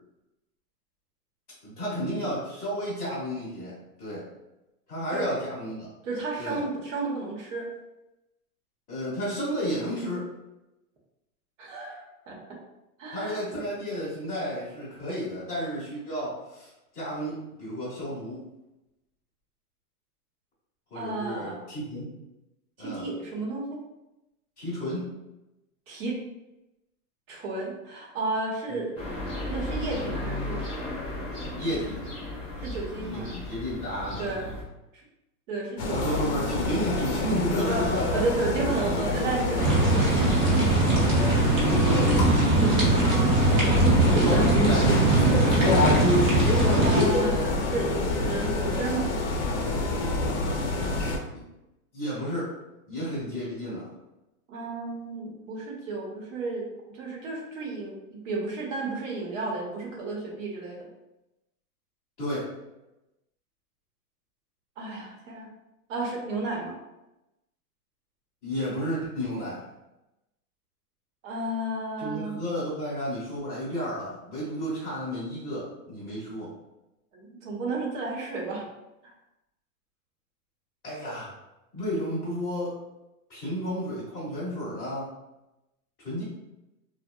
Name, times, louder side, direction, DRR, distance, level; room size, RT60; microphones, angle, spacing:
voice 1, 1.6-4.2 4.9-5.9 6.4-6.6 8.9-10.3 13.1-18.4 20.9-22.1 22.8-23.1 24.6-25.1 28.7-28.8 31.5-32.0 33.0-34.4 35.9-38.3 38.6-39.1 42.1-42.8 44.2-46.1 51.3-51.4 51.9-52.5 52.9-53.9 62.2-62.5 68.4-69.6 72.0-76.5 80.8-81.3 81.7-82.8 83.3-85.1 86.0-86.2, equal, 15° left, -9 dB, 0.6 m, -32 dB
voice 2, 6.0-7.7 11.6-12.4 13.0-13.4 20.9-21.6 22.8-23.8 25.9-26.3 27.3-29.0 29.5-30.8 32.6-33.3 34.2-34.5 35.5-36.2 37.6-40.4 44.2-44.6 44.9-45.0 46.8-49.1 54.5-60.9 64.8-65.5 65.9-66.8 71.2-72.4 77.1-78.7 79.0-79.1, right 3 dB, 55° right, -2 dB, 0.9 m, -32 dB
sound 1, 28.9-34.6, left 1 dB, 15° right, 0.3 m, -35 dB
sound 2, 35.8-51.2, left 2 dB, 50° left, 0.7 m, -27 dB
sound 3, 39.6-47.0, right 2 dB, 30° right, 0.7 m, -21 dB
2.6 x 2.1 x 2.2 m, 0.95 s
supercardioid pair, 160°, 45 cm